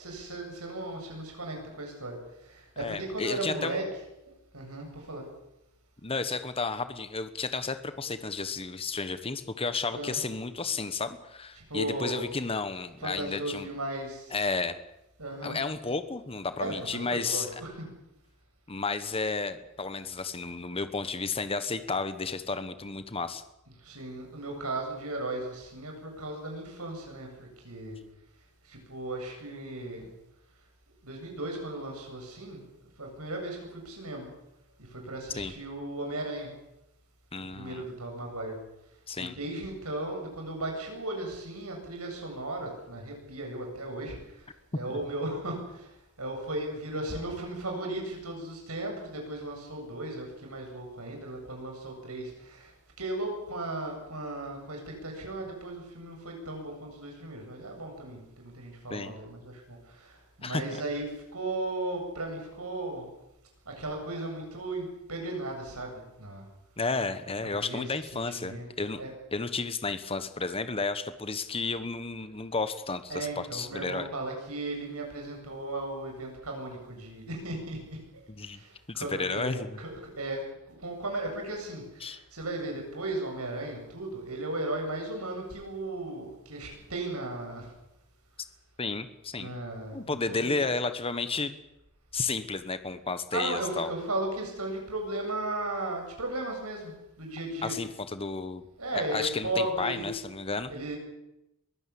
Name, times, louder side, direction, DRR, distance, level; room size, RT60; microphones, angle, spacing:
voice 1, 0.0-2.2 2.4-3.8 4.5-5.3 9.9-10.2 11.5-12.3 13.0-14.3 15.2-15.6 16.6-17.9 23.8-28.0 28.7-30.1 31.0-32.6 33.0-34.3 34.9-36.5 37.5-38.6 39.2-44.2 44.7-45.9 46.2-52.7 53.0-63.1 63.7-66.4 67.4-69.1 73.1-78.0 78.5-80.4 80.7-87.7 89.3-90.7 93.3-96.9 97.2-97.8 98.8-100.1 100.7-101.0, right 2 dB, 80° right, 2 dB, 7.9 m, -36 dB
voice 2, 2.8-3.8 6.0-13.7 14.3-14.8 15.4-17.5 18.7-23.4 35.3-35.5 37.3-37.8 39.1-39.4 44.9-45.0 58.9-59.1 60.4-60.6 66.8-69.0 69.3-74.1 78.3-78.6 78.9-79.8 82.0-82.2 88.8-89.5 89.9-91.5 92.1-93.9 97.6-98.7 98.9-100.7, left 4 dB, 25° left, 11 dB, 1.3 m, -32 dB
22.5 x 16.0 x 8.7 m, 0.87 s
head